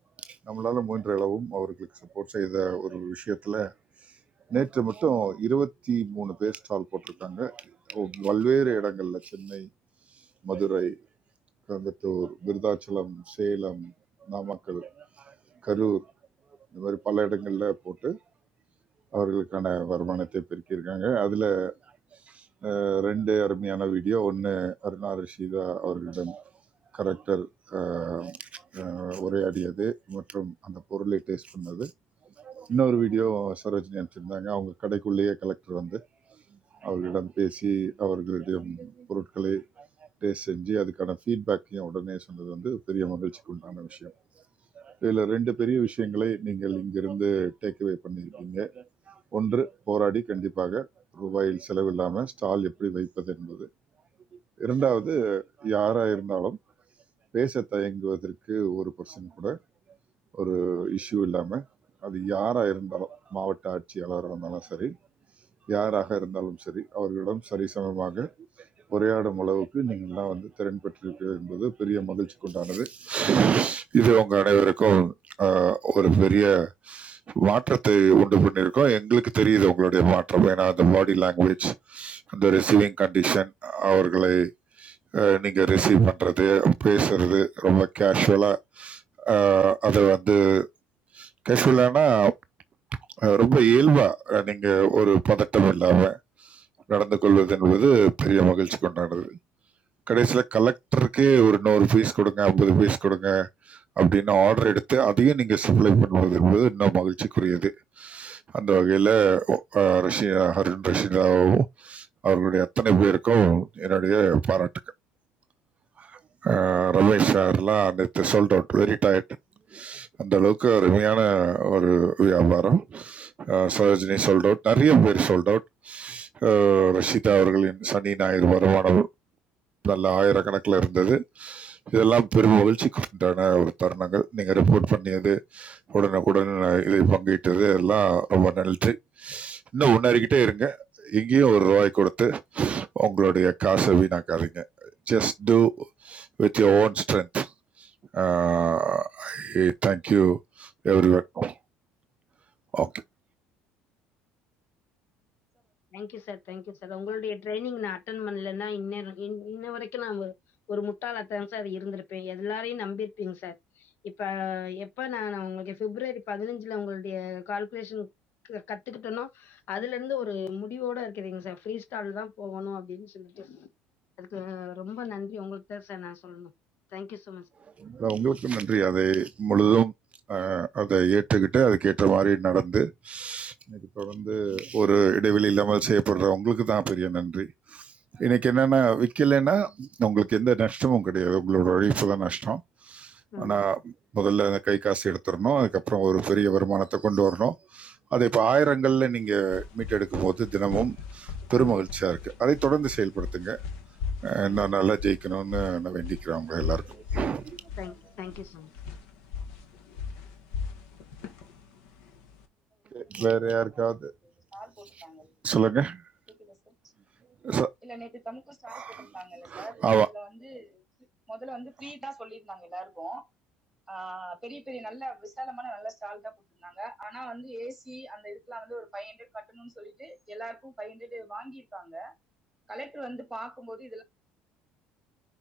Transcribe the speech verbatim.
நம்மளால் முயன்ற அளவும் அவர்களுக்கு சப்போர்ட் செய்த ஒரு விஷயத்தில் நேற்று மட்டும் இருபத்தி மூணு பேர் ஸ்டால் போட்டிருக்காங்க. பல்வேறு இடங்களில் சென்னை, மதுரை, கோயம்புத்தூர், விருதாச்சலம், சேலம், நாமக்கல், கரூர், இந்த மாதிரி பல இடங்களில் போட்டு அவர்களுக்கான வருமானத்தை பெருக்கியிருக்காங்க. அதில் ரெண்டு அருமையான வீடியோ. ஒன்று அருணா ரஷீதா அவர்களிடம் கரெக்டர் உரையாடியது மற்றும் அந்த பொருளை டேஸ்ட் பண்ணது. இன்னொரு வீடியோ சரோஜினி அனுப்பிச்சிருந்தாங்க. அவங்க கடைக்குள்ளேயே கலெக்டர் வந்து அவர்களிடம் பேசி அவர்களிடம் பொருட்களை டேஸ்ட் செஞ்சு அதுக்கான ஃபீட்பேக்கையும் உடனே சொன்னது வந்து பெரிய மகிழ்ச்சிக்கு உண்டான விஷயம். இதில் ரெண்டு பெரிய விஷயங்களை நீங்கள் இங்கிருந்து டேக்அவே பண்ணியிருக்கீங்க. ஒன்று, போராடி கண்டிப்பாக ரூபாயில் செலவில்லாமல் ஸ்டால் எப்படி வைப்பது என்பது. இரண்டாவது, யாராக இருந்தாலும் பேச தயங்குவதற்கு ஒரு பர்சன்ட் கூட ஒரு இஷ்யூ இல்லாமல், அது யாராக இருந்தாலும், மாவட்ட ஆட்சியாளராக இருந்தாலும் சரி, யாராக இருந்தாலும் சரி, அவர்களிடம் சரிசமமாக உரையாடும் அளவுக்கு நீங்கள்லாம் வந்து திறன் பெற்றிருக்கிறது என்பது பெரிய மகிழ்ச்சி கொண்டானது. இது உங்கள் அனைவருக்கும் ஒரு பெரிய மாற்றத்தை உண்டு பண்ணியிருக்கோம். எங்களுக்கு தெரியுது உங்களுடைய மாற்றம். ஏன்னா அந்த பாடி லாங்குவேஜ், அந்த ரிசீவிங் கண்டிஷன், அவர்களை நீங்கள் ரிசீவ் பண்ணுறது, பேசுறது ரொம்ப கேஷுவலாக, அதை வந்து கேஷுவலானா ரொம்ப இயல்பாக நீங்கள் ஒரு பதட்டம் இல்லாமல் நடந்து கொள்வது என்பது பெரிய மகிழ்ச்சி கொண்டாடுது. கடைசியில் கலெக்டருக்கே ஒரு நூறு பீஸ் கொடுங்க, ஐம்பது பீஸ் கொடுங்க அப்படின்னு ஆர்டர் எடுத்து அதையும் நீங்கள் சப்ளை பண்ணுவது என்பது இன்னும் மகிழ்ச்சிக்குரியது. அந்த வகையில் ரஷீதா அருண் ரஷீதாவும் அவர்களுடைய அத்தனை பேருக்கும் என்னுடைய பாராட்டுக்கள். ரமேஷ் சார்லாம் நேற்று சோல்ட் அவுட், வெரி டயர்ட். அந்த அளவுக்கு அருமையான ஒரு வியாபாரம். சரோஜினி சோல்ட் அவுட், நிறைய பேர் சோல்ட் அவுட். ரஷீதா அவர்களின் சனி ஞாயிறு வருமானம் நல்ல ஆயிரக்கணக்கில் இருந்தது. இதெல்லாம் பெரும் மகிழ்ச்சிக்குண்டான ஒரு தருணங்கள். நீங்கள் ரிப்போர்ட் பண்ணியது, உடனுக்குடன் இதை பங்கிட்டது எல்லாம் ரொம்ப நன்றி. இன்னும் முன்னேறிக்கிட்டே இருங்க. எங்கேயும் ஒரு ரூபாய் கொடுத்து உங்களுடைய காசை வீணாக்காதீங்க. Just do with your own strength. Thank you everyone. Okay, thank you sir. Thank you sir. உங்களுடைய ட்ரைனிங் நான் அட்டன் பண்ணலைன்னா இன்னும் இன்ன வரைக்கும் நான் ஒரு முட்டாளத்தான் சார் இருந்திருப்பேன். எல்லாரையும் நம்பியிருப்பீங்க சார். இப்போ எப்போ நான் உங்களுக்கு பிப்ரவரி பதினஞ்சில் உங்களுடைய கால்குலேஷன் கற்றுக்கிட்டேனோ அதுலேருந்து ஒரு முடிவோடு இருக்கிறீங்க சார். ஃப்ரீ ஸ்டால் தான் போகணும் அப்படின்னு சொல்லிட்டு. அதுக்கு ரொம்ப நன்றி. உங்களுக்கு தான் சார் நான் சொல்லணும். Thank you so much. உங்களுக்கும் நன்றி. அதை முழுதும் அதை ஏற்றுக்கிட்டு அதுக்கேற்ற மாதிரி நடந்து இன்னைக்கு தொடர்ந்து ஒரு இடைவெளி இல்லாமல் செய்யப்படுற உங்களுக்கு தான் பெரிய நன்றி. இன்னைக்கு என்னென்னா, விற்கலைன்னா உங்களுக்கு எந்த நஷ்டமும் கிடையாது, உங்களோட உழைப்பு தான் நஷ்டம். ஆனால் முதல்ல அந்த கை காசு எடுத்துடணும், அதுக்கப்புறம் ஒரு பெரிய வருமானத்தை கொண்டு வரணும். அதை இப்போ ஆயிரங்களில் நீங்கள் மீட்டெடுக்கும் போது தினமும் பெருமகிழ்ச்சியாக இருக்குது. அதை தொடர்ந்து செயல்படுத்துங்க. நான் நல்லா ஜெயிக்கணும்னு நான் வேண்டிக்கிறேன் உங்க எல்லாருக்கும். Thank you so much. வேற யாருக்காவது சொல்லுங்க. இல்ல நேத்து தமக்கு ஸ்டார்ட் பண்ணிருந்தாங்கல சார். அதுல வந்து முதல்ல வந்து ஃப்ரீ தான் சொல்லிருந்தாங்க எல்லாருக்கும். பெரிய பெரிய நல்ல விசாலமான நல்ல ஸ்டால் தான் போட்டுருந்தாங்க. ஆனா வந்து ஏசி அந்த இதுக்கெல்லாம் வந்து ஒரு ஃபைவ் ஹண்ட்ரட் கட்டணும்னு சொல்லிட்டு எல்லாருக்கும் ஃபைவ் ஹண்ட்ரட் வாங்கியிருக்காங்க. கலெக்டர் வந்து பார்க்கும்போது இதெல்லாம்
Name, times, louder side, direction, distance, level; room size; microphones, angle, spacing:
voice 1, 0.5-1.7 2.2-3.7 4.5-7.6 7.9-9.7 10.4-11.0 11.7-13.9 14.3-14.9 15.6-16.0 16.7-18.2 19.1-21.7 22.3-26.4 26.9-31.9 32.4-36.0 36.8-39.6 40.2-44.1 44.9-48.7 49.1-50.9 51.2-53.7 54.6-56.6 57.3-59.6 60.3-61.6 62.0-65.0 65.7-68.3 68.9-84.5 84.8-90.7 91.1-92.3 93.2-99.4 100.1-114.7 116.0-119.2 119.7-129.1 129.8-147.5 147.8-151.5 152.7-152.9 177.8-179.9 180.3-203.6 204.2-206.8 207.1-207.6 212.9-214.1 215.4-216.0 217.4-217.7 218.7-219.0 219.5-220.1, right 7 dB, 30° right, 0.4 m, -24 dB
voice 2, 155.9-160.3 160.7-168.1 168.4-173.7 174.2-176.5 176.9-177.4 189.2-189.3 193.3-193.6 201.5-201.8 204.4-204.6 207.8-208.7, left 7 dB, 55° left, 1.1 m, -35 dB
sound 1, 199.2-212.4, left 6 dB, 85° left, 1.7 m, -37 dB
voice 3, 214.5-215.3 216.3-216.7 217.8-220.8 221.3-223.3 223.9-226.3 226.6-232.1 232.7-234.0, right 2 dB, 5° right, 2.2 m, -41 dB
6.3 x 4.4 x 4.4 m
cardioid pair, 120°, 4 cm